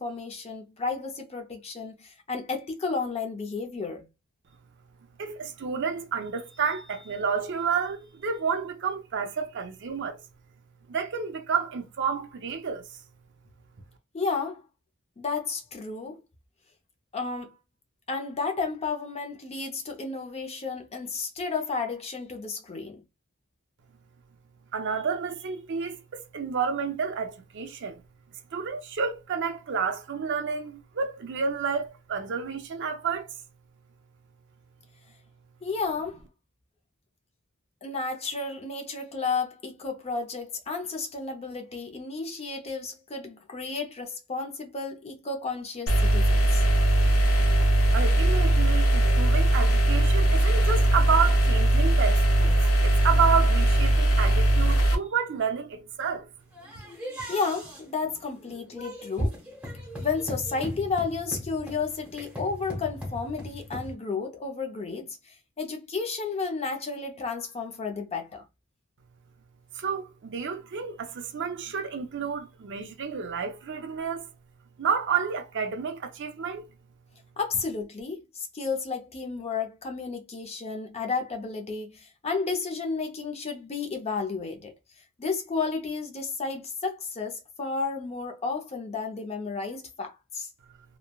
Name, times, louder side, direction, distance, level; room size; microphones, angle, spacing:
voice 1, 0.0-4.1 14.1-14.6 15.2-16.2 17.1-17.5 18.1-23.0 35.6-36.2 37.8-46.6 57.3-59.3 60.0-68.4 77.4-84.7 85.2-90.5, left 4 dB, 30° left, 0.5 m, -32 dB
voice 2, 5.2-10.2 10.9-12.9 24.7-28.0 28.5-33.3 47.3-47.4 47.9-56.3 69.8-74.3 74.8-76.7, right 6 dB, 55° right, 0.5 m, -30 dB
sound 1, 45.9-55.0, right 1 dB, 80° left, 0.7 m, -20 dB
sound 2, 56.5-63.9, equal, 5° right, 0.8 m, -37 dB
3.1 x 2.1 x 2.2 m
head